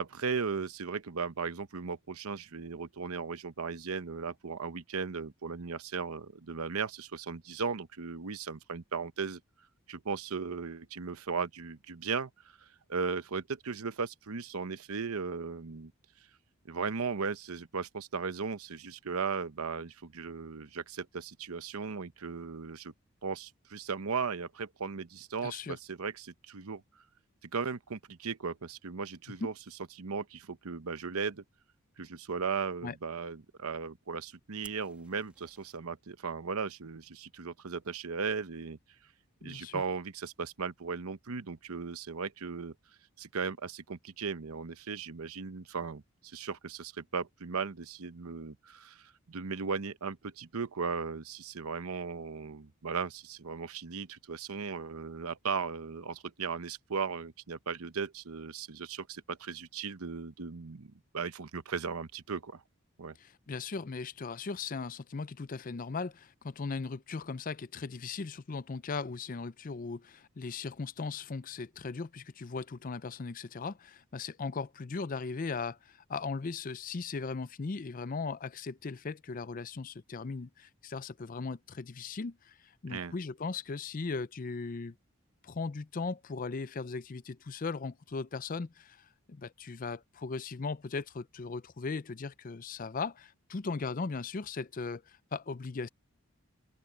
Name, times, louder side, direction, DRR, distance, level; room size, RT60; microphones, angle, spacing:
voice 1, 0.0-9.4 9.9-15.9 16.7-22.9 23.2-26.8 27.4-29.5 30.0-31.4 32.0-38.8 39.4-42.7 43.2-62.6 63.0-63.2 82.9-83.1, right 5 dB, 85° right, 0.8 m, -37 dB
voice 2, 25.4-25.8 29.3-29.5 32.8-33.0 39.4-39.8 63.2-85.0 85.4-95.9, left 4 dB, 40° left, 0.5 m, -38 dB
Fire, 34.6-35.8, right 2 dB, 5° right, 2.3 m, -55 dB
open air
head